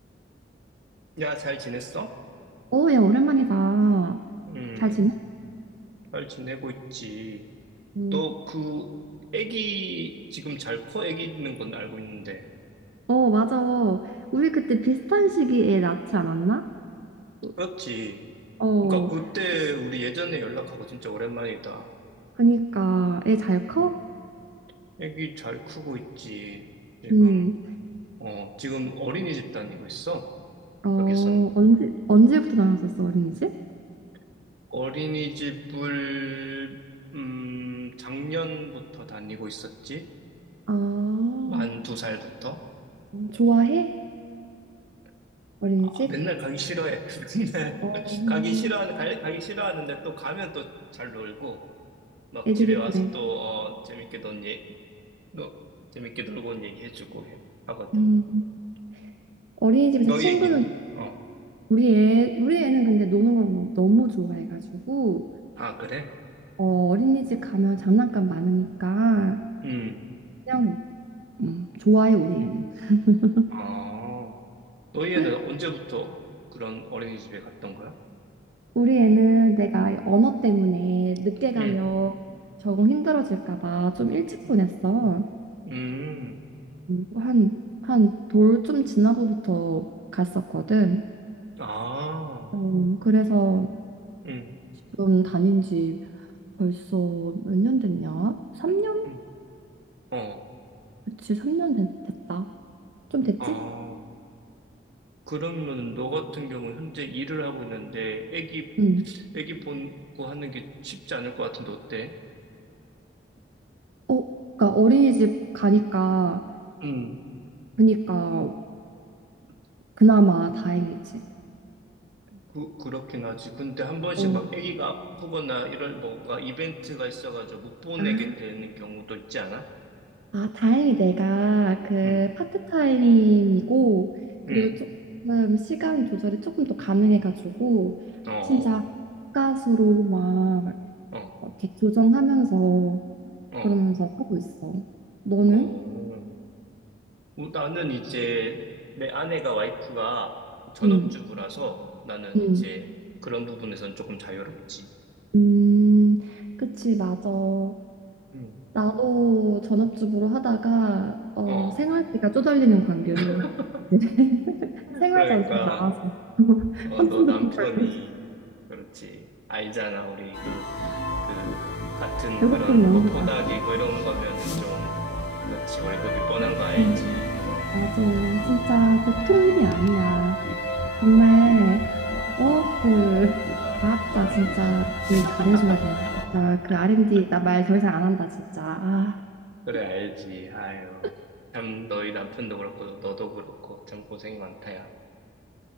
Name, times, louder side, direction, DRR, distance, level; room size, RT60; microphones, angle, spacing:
voice 1, 1.2-2.1 4.5-5.0 6.1-7.5 8.1-8.9 9.3-12.4 17.6-18.2 18.8-21.9 23.7-23.9 25.0-26.7 27.0-27.4 28.2-30.3 31.0-31.4 34.7-36.8 37.1-40.1 41.5-42.6 45.8-50.7 50.9-51.6 52.3-54.6 55.3-55.5 55.9-57.4 57.7-58.0 60.0-60.6 61.0-61.1 65.6-66.1 69.6-70.0 73.5-74.4 74.9-76.1 76.5-77.9 81.5-81.8 84.4-84.5 85.7-86.4 91.6-92.5 94.2-94.6 99.0-99.2 100.1-100.4 103.4-104.1 105.3-108.7 109.1-109.9 110.2-112.1 116.8-117.2 122.3-129.6 132.0-132.2 134.5-134.7 138.2-138.7 141.1-141.3 143.5-143.7 145.5-146.3 147.4-148.6 149.0-150.3 150.7-151.8 152.0-152.9 153.2-154.9 158.3-158.6 161.5-161.8 163.1-163.8 164.9-165.8 166.8-168.2 168.7-171.0 171.3-171.6 172.0-174.9 175.5-177.3 180.9-181.1 184.3-184.5 185.1-185.3 189.7-191.1 191.5-194.9, right 2 dB, 70° right, 7 dB, 1.2 m, -32 dB
voice 2, 2.7-4.2 4.8-5.1 8.0-8.2 13.1-16.7 17.4-17.5 18.6-19.1 22.4-24.0 27.1-27.6 30.8-33.6 40.7-41.7 43.1-44.0 45.6-46.1 47.8-48.8 52.5-53.1 57.9-58.4 59.6-60.7 61.7-65.3 66.6-69.4 70.5-70.8 71.4-73.6 75.2-75.3 78.8-82.1 82.6-85.3 86.9-89.8 90.1-91.0 92.5-93.7 95.0-96.0 96.6-99.1 101.1-102.0 102.3-102.5 103.1-103.6 108.8-109.1 114.1-114.3 114.6-116.5 117.8-118.6 120.0-121.2 124.2-124.4 128.0-128.3 130.3-134.1 134.5-134.7 135.2-138.0 138.5-138.8 139.3-140.8 141.4-141.5 141.8-143.0 143.6-144.8 145.3-145.8 150.8-151.2 152.3-152.6 155.3-157.8 158.7-163.4 163.9-164.7 165.0-166.1 166.4-167.9 172.4-173.3 176.4-176.5 176.8-177.2 177.7-180.6 181.0-181.9 182.4-183.4 183.8-184.8 185.1-186.0 186.3-189.2, right 3 dB, 85° right, 9 dB, 0.5 m, -21 dB
sound 1, 170.3-186.3, equal, 70° left, 1.5 m, -29 dB
30.0 x 22.0 x 5.0 m, 2.5 s
head